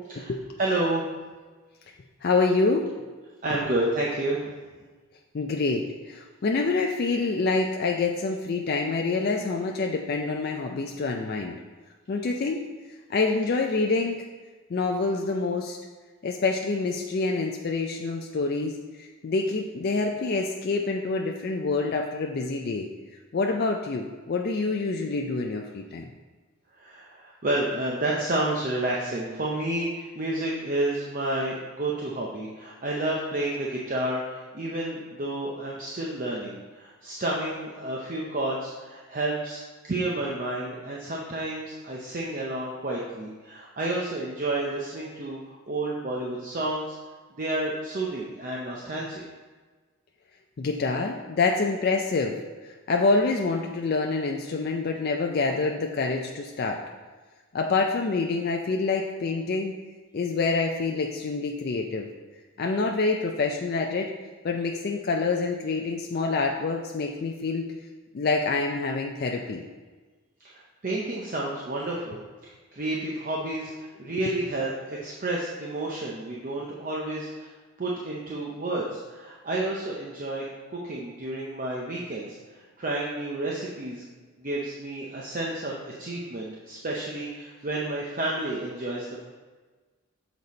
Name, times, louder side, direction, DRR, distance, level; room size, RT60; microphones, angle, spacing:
voice 1, 0.6-1.0 3.4-4.4 26.8-47.0 47.4-49.2 70.4-77.5 77.8-84.0 84.4-89.2, right 2 dB, 35° right, -3 dB, 0.6 m, -30 dB
voice 2, 2.2-2.9 3.5-3.6 5.3-11.6 12.1-12.6 13.1-14.2 14.7-15.8 16.2-22.9 23.3-26.1 50.6-52.4 52.6-56.8 57.5-59.7 60.1-62.1 62.6-64.1 64.4-67.7 68.1-69.6, left 3 dB, 45° left, 1 dB, 0.4 m, -26 dB
6.7 x 4.1 x 4.1 m, 1.4 s
head